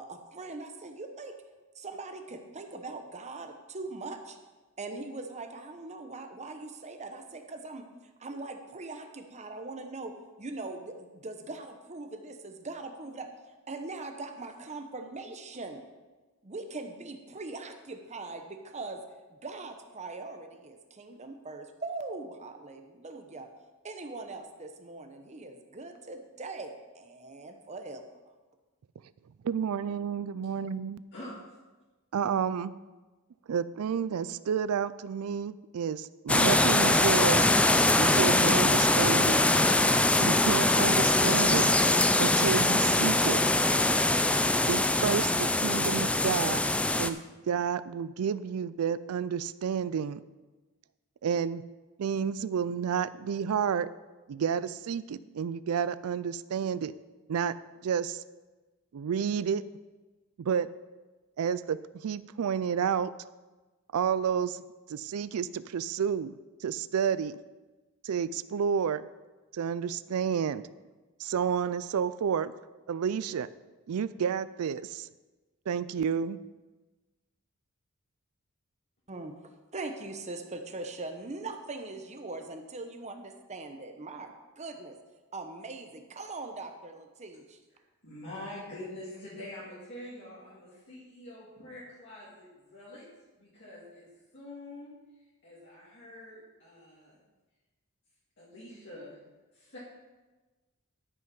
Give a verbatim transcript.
a friend. I said, you think somebody could think about God too much? And he was like, I don't know why, why you say that. I said, because I'm, I'm like preoccupied. I want to know, you know, does God approve of this? Does God approve of that? And now I got my confirmation. We can be preoccupied because God's priority is kingdom first. Woo, hallelujah. Anyone else this morning? He is good today and forever. Good morning. Good morning. Um, the thing that stood out to me is God will give you that understanding, and things will not be hard. You got to seek it and you got to understand it, not just read it, but as the he pointed out, all those to seek is to pursue, to study, to explore, to understand, so on and so forth. Alicia, you've got this. Thank you. Mm. Thank you, Sis Patricia. Nothing is yours until you understand it. My goodness, amazing. Come on, Doctor Latish. My goodness, today I'm going to tell y'all I'm a C E O prayer closet zealot, because as soon as I heard uh, Alicia say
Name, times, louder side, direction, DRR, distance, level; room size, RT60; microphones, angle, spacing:
voice 1, 0.0-1.4 1.7-4.4 4.8-7.9 8.2-13.3 13.7-15.8 16.4-19.0 19.3-23.5 23.8-28.0 79.1-85.0 85.3-87.6, right 3 dB, 30° right, 5 dB, 0.8 m, -41 dB
voice 2, 29.4-31.0 32.1-32.7 33.5-37.5 37.9-39.4 40.2-41.6 42.2-43.4 44.7-46.6 47.0-47.2 47.5-50.2 51.2-51.6 52.0-53.9 54.3-56.9 57.3-57.5 57.8-58.2 58.9-59.6 60.4-60.7 61.4-61.8 62.0-63.1 63.9-64.6 64.9-66.4 66.6-67.4 68.0-69.0 69.5-70.6 71.2-72.5 72.9-73.5 73.9-75.1 75.7-76.4, right 7 dB, 85° right, 16 dB, 0.4 m, -30 dB
voice 3, 31.1-31.6 88.0-93.1 93.4-94.9 95.4-97.2 98.4-99.2 99.5-99.8, left 1 dB, 55° left, -7 dB, 2.2 m, -45 dB
sound 1, 36.3-47.1, left 2 dB, 5° left, 0.3 m, -23 dB
12.5 x 5.6 x 5.4 m, 1.2 s
head